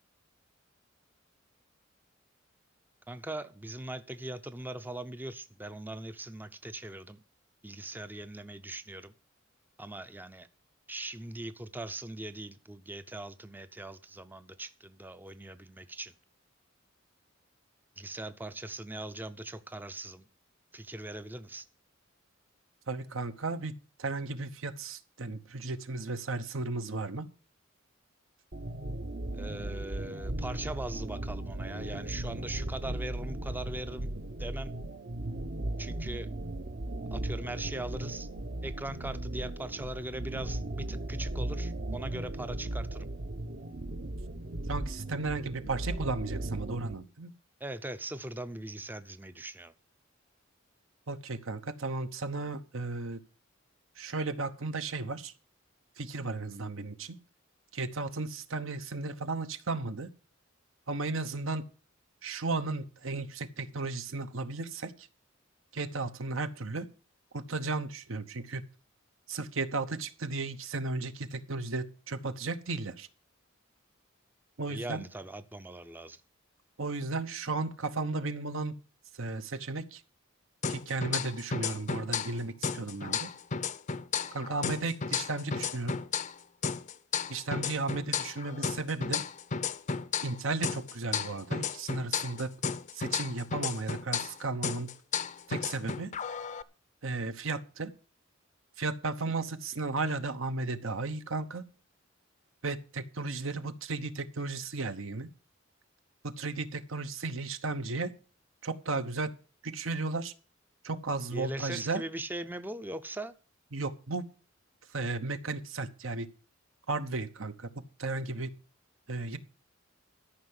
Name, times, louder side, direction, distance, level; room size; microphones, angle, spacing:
voice 1, 3.1-7.2 7.6-9.1 9.8-10.5 10.9-16.1 18.0-20.3 20.7-21.7 29.3-34.1 34.4-34.8 35.8-36.3 37.1-38.3 38.6-43.1 47.6-49.7 74.7-76.2 111.3-113.3, right 1 dB, 10° right, 0.5 m, -40 dB
voice 2, 22.9-23.7 24.0-27.3 44.7-47.3 51.1-53.2 54.0-55.3 56.0-57.2 57.7-60.1 60.9-61.7 62.2-64.9 65.7-66.9 67.3-68.7 69.3-73.1 74.6-75.1 76.8-78.8 79.2-80.0 80.7-83.3 84.3-86.0 87.3-89.2 90.2-92.6 92.9-94.9 95.5-96.1 97.0-97.9 98.8-101.7 102.6-105.3 106.2-108.1 108.6-109.3 109.6-110.3 110.8-112.0 113.7-114.3 114.9-116.3 116.9-118.5 119.1-119.4, right 3 dB, 75° right, 1.0 m, -34 dB
sound 1, 28.5-47.0, right 1 dB, 50° right, 0.9 m, -37 dB
sound 2, 80.6-82.4 82.6-86.4 86.6-90.4 90.6-94.4 94.6-96.6, left 6 dB, 35° left, 0.6 m, -33 dB
13.0 x 5.7 x 8.0 m
head